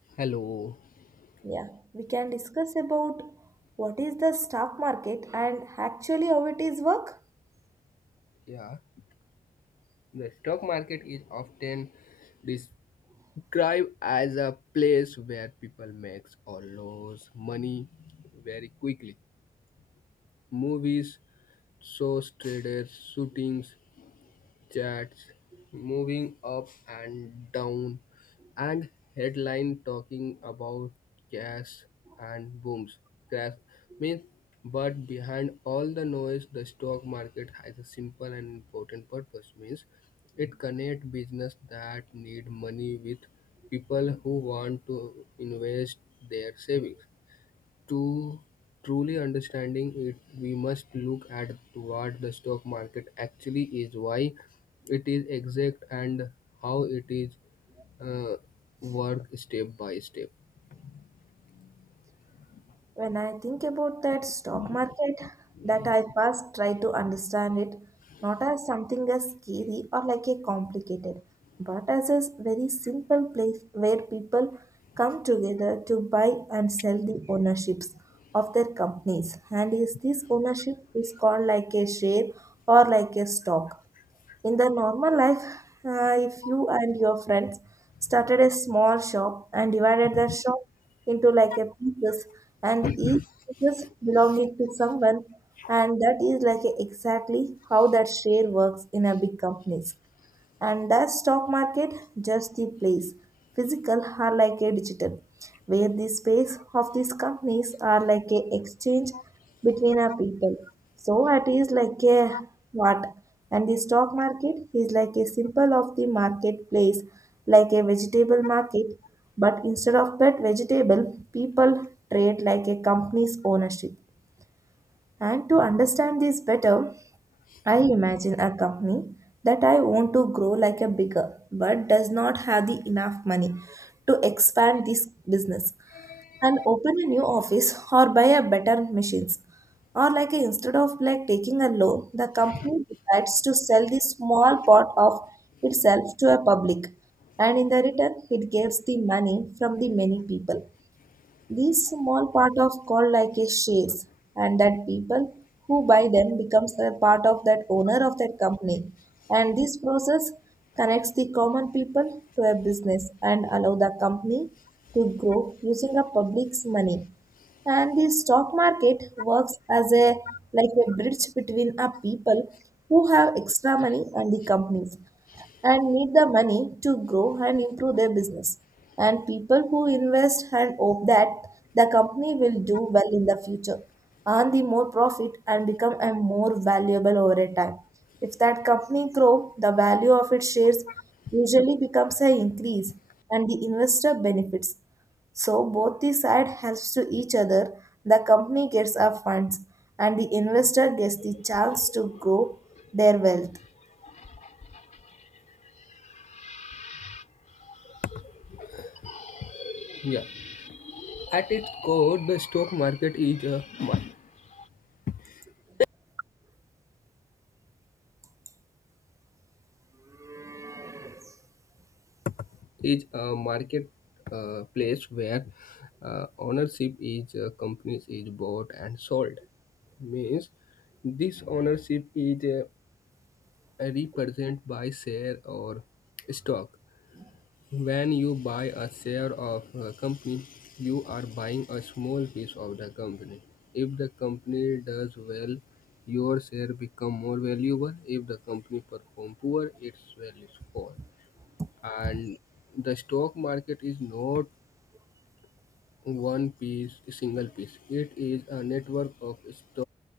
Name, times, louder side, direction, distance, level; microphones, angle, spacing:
voice 1, 0.2-0.8 8.5-8.8 10.1-12.7 13.5-19.1 20.5-21.2 21.8-24.1 24.7-25.3 25.7-28.0 28.6-28.9 29.2-30.9 31.3-31.8 32.2-33.0 33.3-33.6 34.0-34.3 34.6-39.8 40.4-43.2 43.7-45.9 46.3-47.0 47.9-48.4 48.8-54.5 54.9-56.3 56.6-57.3 58.0-58.4 58.8-60.3 60.8-61.0 61.6-61.7 62.5-62.6 63.1-63.2 64.5-64.8 65.2-65.3 65.5-65.9 68.1-68.4 84.3-84.4 86.4-86.5 88.1-88.2 90.1-90.2 92.8-93.2 95.6-95.8 109.1-109.2 112.3-112.4 127.5-127.6 135.9-136.7 142.4-142.7 170.3-170.4 173.8-173.9 175.3-175.7 191.3-191.4 208.6-209.0 210.0-210.3 210.5-210.7 211.3-214.2 215.1-215.4 222.8-223.9 224.3-229.4 230.0-230.5 231.0-232.7 233.8-235.8 236.3-236.7 237.7-243.4 243.7-245.6 246.1-250.5 250.7-251.0 251.8-252.4 252.7-254.5 256.0-259.8, left 7 dB, 90° left, 0.7 m, -31 dB
voice 2, 1.4-3.3 3.8-7.1 63.0-65.3 65.6-67.8 68.2-71.2 71.6-74.6 75.0-77.9 78.3-82.3 82.7-83.8 84.4-87.6 88.1-90.6 91.1-92.2 92.6-93.2 93.6-95.2 95.7-99.9 100.6-103.1 103.6-105.2 105.7-109.2 109.6-110.7 111.1-112.5 112.7-113.1 113.5-117.1 117.5-118.9 119.4-124.0 125.2-127.0 127.7-129.1 129.4-135.7 136.4-139.3 139.9-145.3 145.6-146.9 147.4-150.7 151.5-154.0 154.4-155.3 155.7-158.9 159.3-160.4 160.8-164.5 164.9-167.1 167.7-170.3 170.5-172.5 172.9-175.0 175.4-178.5 179.0-181.5 181.7-183.8 184.3-187.8 188.2-190.9 191.3-192.9 193.3-194.7 195.4-197.8 198.1-199.6 200.0-202.6 202.9-203.6 220.2-221.1, right 3 dB, 20° right, 0.3 m, -23 dB
sound 1, 201.2-214.7, left 4 dB, 60° left, 3.1 m, -44 dB
cardioid pair, 50°, 14 cm